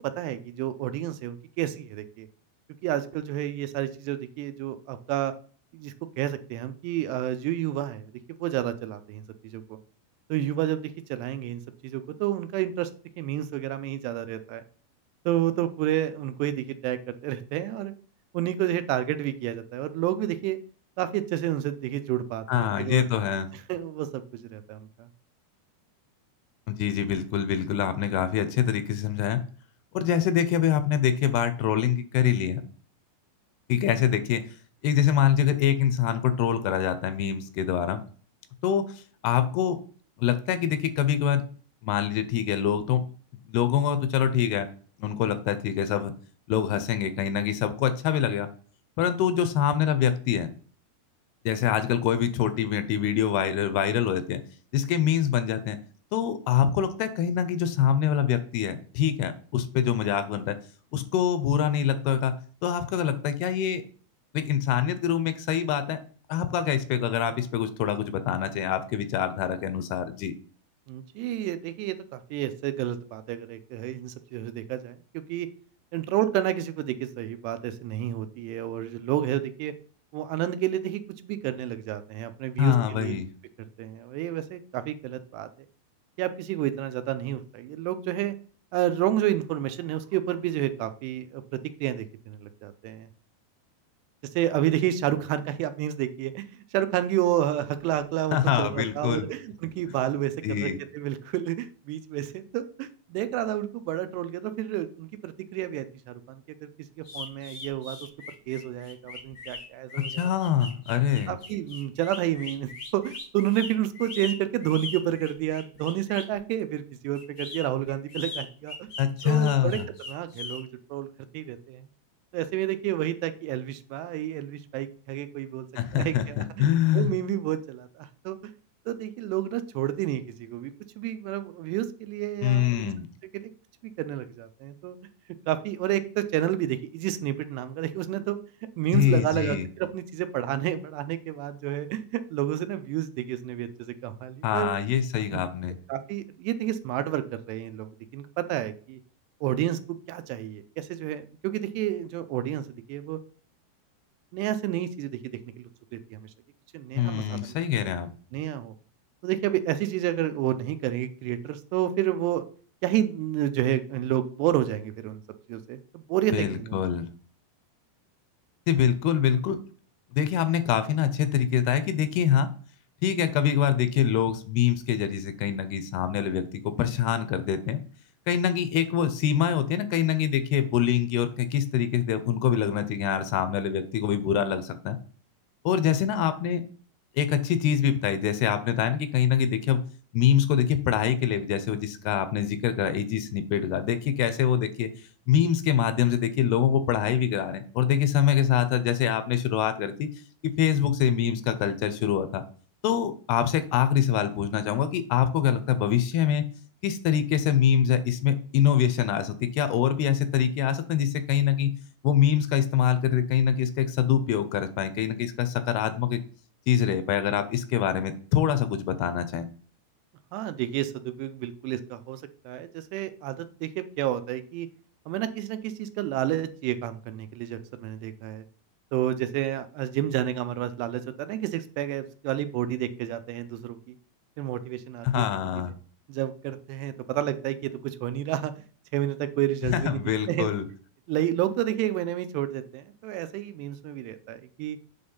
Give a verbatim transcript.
पता है कि जो ऑडियंस है उनकी कैसी है देखिए। क्योंकि आजकल जो है ये सारी चीज़ें देखिए जो आपका जिसको कह सकते हैं हम कि अ, जो युवा है देखिए वो ज़्यादा चलाते हैं इन सब चीज़ों को। तो युवा जब देखिए चलाएँगे इन सब चीज़ों को तो उनका इंटरेस्ट देखिए मीम्स वगैरह में ही ज़्यादा रहता है। तो वो तो पूरे उनको ही देखिए टैग करते रहते हैं और उन्हीं को जो है टारगेट भी किया जाता है और लोग भी देखिए काफ़ी अच्छे से उनसे देखिए जुड़ पाते हैं हाँ, ये तो तो है। वो सब कुछ रहता है उनका। जी, जी। बिल्कुल, बिल्कुल, आपने काफ़ी अच्छे तरीके से समझाया। और जैसे देखिए अभी आपने देखिए बात ट्रोलिंग की कर ही ली है, कि कैसे देखिए एक जैसे मान लीजिए अगर एक इंसान को ट्रोल करा जाता है मीम्स के द्वारा, तो आपको लगता है कि देखिए कभी-कभार मान लीजिए ठीक है, लोग तो लोगों का तो चलो ठीक है, उनको लगता है ठीक है सब लोग हँसेंगे, कहीं न कहीं सबको अच्छा भी लगेगा। परंतु जो सामने वाला व्यक्ति है, जैसे आजकल कोई भी छोटी-मोटी वीडियो वायरल वायरल हो जाती है, जिसके मीम्स बन जाते हैं। तो आपको लगता है कहीं न कहीं जो सामने वाला व्यक्ति है, ठीक है, उस पे जो मज़ाक बन रहा है, उसको बुरा नहीं लगता होगा। तो आपको क्या लगता है क्या ये एक इंसानियत के रूप में एक सही बात है? आपका क्या इस पे अगर आप इस पे कुछ थोड़ा कुछ बताना चाहें आपके विचारधारा के अनुसार? जी। हुँ, जी, ये देखिए ये तो काफ़ी ऐसे गलत बात है अगर एक है इन सब चीज़ों से देखा जाए क्योंकि ट्रोल करना किसी को देखिए सही बात ऐसे नहीं होती है और जो लोग हैं देखिए वो आनंद के लिए देखिए कुछ भी करने लग जाते हैं, अपने व्यूज़ हाँ, के लिए वही। कुछ भी करते हैं और ये वैसे काफ़ी गलत बात है कि आप किसी को इतना ज़्यादा नहीं उठाइए। लोग जो है अ, रॉन्ग जो इन्फॉर्मेशन है उसके ऊपर भी जो है काफ़ी अ, प्रतिक्रिया देखिए देने लग जाते हैं। जैसे अभी देखिए शाहरुख खान का ही आप न्यूज़ देखिए, शाहरुख खान की वो ह हकला, हकला वो हाँ, तो चल हाँ, रहा था और बिल्कुल। उनकी बाल वैसे कर रखे जी। थे बिल्कुल बीच में से तो देख रहा था उनको बड़ा ट्रोल किया तो फिर उनकी प्रतिक्रिया भी आई थी शाहरुख खान की अगर किसी के फ़ोन में ये हुआ तो उसके ऊपर केस हो जाएगा, पता नहीं क्या-क्या ऐसा अच्छा! वगैरह था। अरे! काफ़ी उम, चला था ये मीम तो तो उन्होंने फिर उसको चेंज करके धोनी के ऊपर कर दिया, धोनी से हटा के फिर किसी और पे कर दिया, राहुल गांधी पे लगा दिया। अच्छा! तो बड़े खतरनाक है लोग जो ट्रोल करते ही रहते हैं। तो ऐसे में देखिए वही था कि एल्विश भाई, एल्विश भाई के आगे कोई बोल सकता है क्या? वो मीम भी बहुत चला था। तो तो देखिए लोग ना छोड़ते नहीं है किसी को भी, कुछ भी मतलब व्यूज़ के लिए या इन सब हुँ। चीज़ों के लिए कुछ भी करने लग जाते हैं। तो काफ़ी और एक तो चैनल भी देखिए इजी स्निपेट नाम का देखिए उसने तो मीम्स जी, जी। लगा-लगा के फिर अपनी चीज़ें बढ़ाने बढ़ाने के बाद जो है लोगों से ना व्यूज़ देखिए उसने भी अच्छे से कमा लिए और हाँ, ये सही कहा आपने। काफ़ी ये देखिए स्मार्ट वर्क कर रहे हैं ये लोग देखिए इनको पता है कि ऑडियंस को क्या चाहिए, कैसे जो है क्योंकि देखिए जो ऑडियंस है देखिए वो नया से नई चीज़ें देखिए देखने के लिए उत्सुक रहती है हमेशा कि कुछ नया हुँ, मसाला सही कह रहे हैं आप। नया हो। तो देखिए अभी ऐसी चीज़ें अगर वो नहीं करेंगे क्रिएटर्स तो फिर वो क्या ही न जो है लोग बोर हो जाएँगे फिर उन सब चीज़ों से, तो बोरियत एक नहीं होनी बिल्कुल। चाहिए। जी, बिल्कुल, बिल्कुल। देखिए, आपने काफ़ी ना अच्छे तरीके से बताया कि देखिए हाँ, ठीक है, कभी-कभार देखिए लोग मीम्स के ज़रिए से कहीं न कहीं सामने वाले व्यक्ति को परेशान कर देते हैं। कहीं न कहीं एक वो सीमाएँ होती है ना, कहीं न कहीं देखिए बुलिंग की और क किस तरीके से दे- उनको भी लगना चाहिए कि यार सामने वाले व्यक्ति को भी बुरा लग सकता है। और जैसे ना आपने एक अच्छी चीज़ भी बताई, जैसे आपने बताया ना कि कहीं न कहीं देखिए अब मीम्स को देखिए पढ़ाई के लिए भी जैसे वो जिसका आपने ज़िक्र करा इजी स्निपेट का, देखिए कैसे वो देखिए मीम्स के माध्यम से देखिए लोगों को पढ़ाई भी करा रहे हैं। और देखिए समय के साथ-साथ जैसे आपने शुरुआत करी थी कि फेसबुक से मीम्स का कल्चर शुरू हुआ था। तो आपसे एक आखिरी सवाल पूछना चाहूँगा कि आपको क्या लगता है भविष्य में किस तरीके से मीम्स है इसमें इनोवेशन आ सकती है? क्या और भी ऐसे तरीके आ सकते हैं जिससे कहीं न कहीं वो मीम्स का इस्तेमाल करके कहीं न कहीं इसका एक सदुपयोग कर पाएँ, कहीं न कहीं इसका सकारात्मक एक चीज़ रह पाए? अगर आप इसके बारे में थोड़ा-सा कुछ बताना चाहें। हाँ, देखिए सदुपयोग बिल्कुल इसका हो सकता है। जैसे आदत देखिए अब क्या होता है कि हमें ना किसी न किसी चीज़ का लालच चाहिए काम करने के लिए जो अक्सर मैंने देखा है। तो जैसे अ, जिम जाने का हमारे पास लालच होता है ना कि सिक्स पैक एब्स वाली बॉडी देख के जाते हैं दूसरों की, फिर मोटिवेशन आती है धीरे-धीरे। हाँ। जब करते हैं तो पता लगता है कि ये तो कुछ हो नहीं रहा, छह महीने तक कोई रिज़ल्ट भी नहीं दिखते हैं। बिल्कुल। लई लोग तो देखिए एक महीने में ही छोड़ देते हैं। तो ऐसे ही मीम्स में भी रहता है कि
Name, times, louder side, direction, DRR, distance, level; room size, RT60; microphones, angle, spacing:
voice 1, 0.0-2.3 2.8-5.3 5.7-9.2 9.5-9.8 10.3-12.9 13.2-14.6 15.3-17.9 18.3-20.6 21.0-23.1 23.7-24.2 24.5-25.1 70.9-75.5 75.9-79.7 80.1-83.2 83.8-85.5 86.2-88.3 88.7-93.1 94.4-96.5 96.7-106.7 107.0-108.0 108.5-110.1 111.3-118.9 119.2-119.8 120.1-121.1 121.3-121.9 122.3-125.7 125.9-126.4 126.9-128.5 128.9-132.9 133.3-133.5 133.8-135.0 135.5-138.4 138.8-144.7 145.3-145.4 145.9-149.0 149.4-153.2 154.3-155.2 155.6-155.7 155.9-156.3 156.7-157.5 157.7-157.9 158.3-158.7 159.2-162.4 162.8-165.2 165.5-166.8 220.3-224.7 225.1-228.4 228.9-233.9 234.4-235.2 236.1-238.6 238.9-240.0 240.3-240.5 241.1-244.8, right 13 dB, 90° right, 11 dB, 2.8 m, -30 dB
voice 2, 22.5-23.5 26.7-29.4 29.9-32.6 33.7-34.4 34.8-38.0 38.6-39.8 40.2-41.4 41.8-43.0 43.5-44.7 45.0-46.1 46.5-48.5 49.0-50.5 51.5-54.4 54.7-55.8 56.1-60.6 60.9-62.4 62.6-63.8 64.3-66.0 66.3-70.3 82.6-83.3 98.3-99.3 100.4-100.8 110.0-111.4 119.0-119.9 125.8-127.1 132.4-133.1 138.9-139.7 144.4-145.7 156.9-158.1 166.3-167.1 168.7-169.6 170.1-172.5 173.0-177.8 178.3-185.0 185.7-186.6 187.2-189.8 190.1-194.9 195.3-200.1 200.4-202.4 202.8-206.5 206.8-211.7 212.0-216.2 216.7-219.5 235.0-235.7 239.6-240.6, left 10 dB, 80° left, 12 dB, 2.5 m, -25 dB
sound 1, 107.0-116.3 117.1-120.6, left 3 dB, 50° left, 1.1 m, -39 dB
8.0 x 3.5 x 5.4 m, 0.42 s
omnidirectional pair, 4.7 m